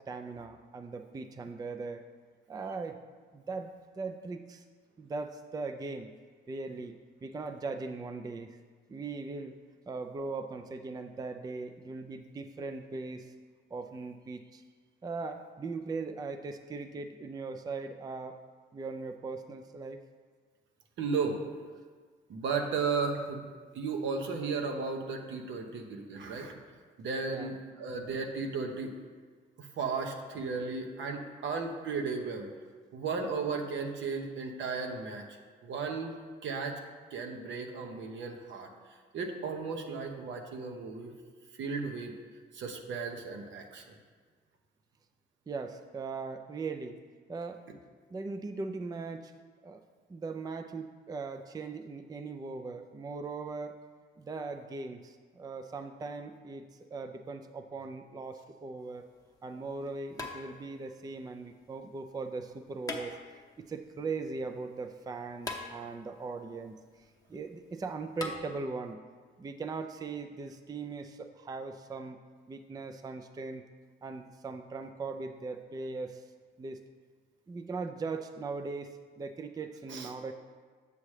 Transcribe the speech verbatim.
stamina and the pitch and weather. Uh, that the tricks. That's the game. Really, we cannot judge in one day. We will uh, grow up on second and third day. It will be different pace of mm, pitch. Uh, do you play uh, test cricket in your side uh, beyond your personal life? No, but uh, you also hear about the T twenty cricket, right? Yeah. Then uh, their T twenty fast, theory, and unpredictable. One over can change entire match. One catch can break a million heart. It's almost like watching a movie filled with suspense and action. Yes, uh, really. Uh, like in T twenty match, uh, the match will uh, change in any over. Moreover, the games. Uh, sometimes it uh, depends upon last over, and moreover, it will be the same, and we go, go for the super overs. It's a crazy about the fans and the audience. It- It's an unpredictable one. We cannot say this team is have some weakness and strength and some trump card with their players list. We cannot judge nowadays the crickets in nowadays.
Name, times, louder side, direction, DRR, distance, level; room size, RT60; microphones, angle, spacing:
voice 1, 0.1-2.0 2.5-3.0 3.3-4.6 5.0-6.1 6.5-8.6 8.9-9.6 9.9-13.3 13.7-14.6 15.0-18.4 18.7-20.0 27.3-27.5 45.5-47.0 47.3-47.6 48.1-49.3 49.6-49.8 50.1-53.8 54.2-56.6 56.9-59.1 59.4-63.2 63.7-66.8 67.3-69.0 69.4-72.2 72.5-73.7 74.0-76.2 76.6-76.8 77.5-80.3, right 4 dB, 20° right, 7 dB, 0.4 m, -39 dB
voice 2, 21.0-21.4 22.3-23.4 23.7-26.6 27.0-28.9 29.6-32.5 32.9-36.2 36.4-36.8 37.1-38.7 39.1-41.1 41.6-42.1 42.5-44.0 79.9-80.1, right 4 dB, 70° right, 4 dB, 0.9 m, -35 dB
sound 1, 58.8-58.9 60.2-60.9 62.8-63.6 65.4-66.2 68.2-68.4, left 3 dB, 20° left, 0.8 m, -40 dB
7.2 x 6.8 x 3.3 m, 1.5 s
cardioid pair, 90°, 20 cm